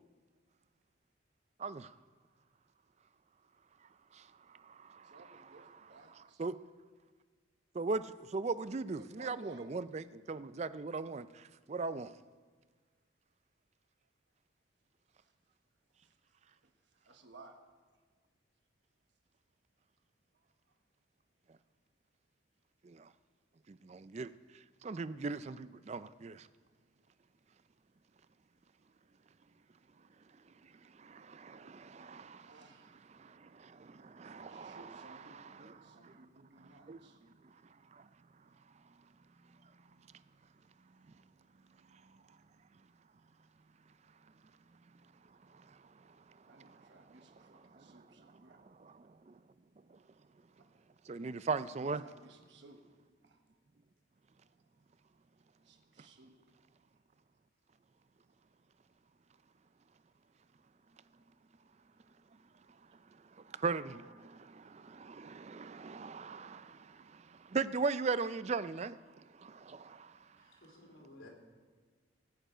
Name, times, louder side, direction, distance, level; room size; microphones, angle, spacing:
voice 1, 1.6-1.9 4.1-4.3 4.6-5.4 6.4-6.5 7.7-12.1 22.8-23.1 23.7-24.3 24.8-26.5 31.0-32.6 33.1-35.0 35.3-35.8 36.0-36.1 36.6-37.0 37.9-38.0 45.7-45.8 46.6-47.0 47.7-47.9 48.6-49.3 51.1-52.0 63.4-69.0 69.4-70.2, right 4 dB, 35° right, 0.4 m, -39 dB
voice 2, 5.0-6.4 8.6-9.7 15.2-15.3 16.0-16.2 16.6-16.7 17.1-17.6 32.1-32.9 34.4-37.2 46.5-48.6 51.8-52.8 53.2-53.4 55.6-56.4, right 3 dB, 60° right, 1.1 m, -58 dB
voice 3, 70.4-71.3, left 2 dB, 80° left, 3.1 m, -56 dB
18.5 x 9.1 x 5.0 m
head